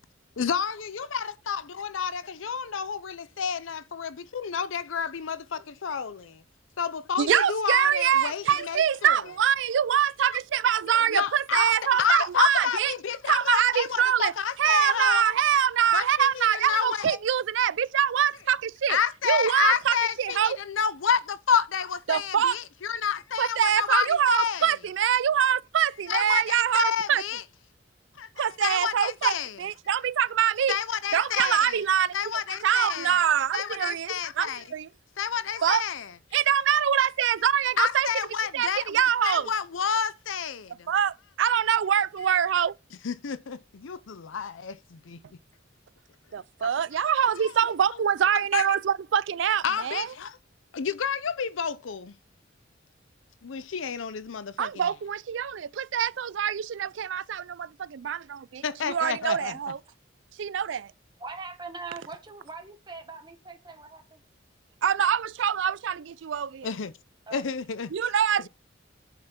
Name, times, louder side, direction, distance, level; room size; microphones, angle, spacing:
voice 1, 0.4-6.2 6.8-9.2 10.9-15.3 15.9-17.2 18.9-24.7 26.1-27.4 28.2-29.6 30.7-31.8 32.1-33.2 33.5-34.7 35.2-36.2 37.8-40.9 43.0-45.2 46.3-46.4 47.3-47.4 48.5-48.7 49.6-50.4 50.7-52.2 53.4-54.9 58.6-59.5 66.6-66.9 67.3-68.1 68.4-68.5, left 7 dB, 80° left, 0.6 m, -29 dB
voice 2, 7.2-12.9 13.3-14.3 14.6-19.0 19.3-20.6 22.1-22.6 23.4-27.2 28.4-30.7 31.1-32.2 32.6-34.9 35.6-35.8 36.3-38.1 38.5-39.5 40.9-42.7 46.3-50.1 54.6-59.8 60.4-60.8 64.8-66.7 67.9-68.5, right 9 dB, 70° right, 0.4 m, -24 dB
voice 3, 61.2-64.2 67.3-67.4, right 4 dB, 20° right, 1.6 m, -41 dB
8.8 x 5.6 x 5.8 m
head